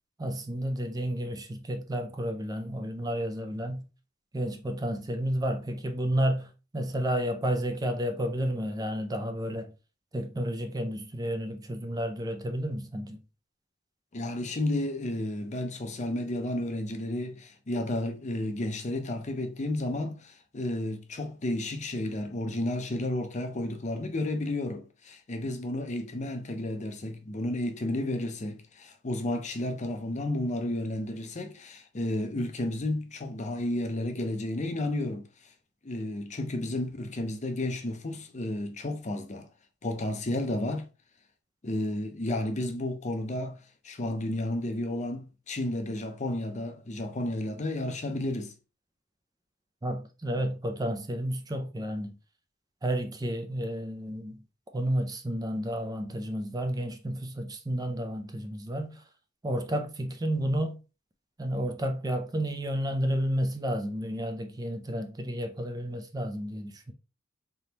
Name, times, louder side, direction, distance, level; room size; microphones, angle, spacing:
voice 1, 0.2-3.9 4.3-9.7 10.1-13.2 49.8-52.2 52.8-54.4 54.7-59.0 59.4-60.8 61.4-66.9, equal, 20° right, 0.5 m, -31 dB
voice 2, 14.1-35.5 35.8-39.5 39.8-40.9 41.6-43.6 43.8-48.5, left 1 dB, 40° left, 0.6 m, -32 dB
3.9 x 3.5 x 2.9 m
head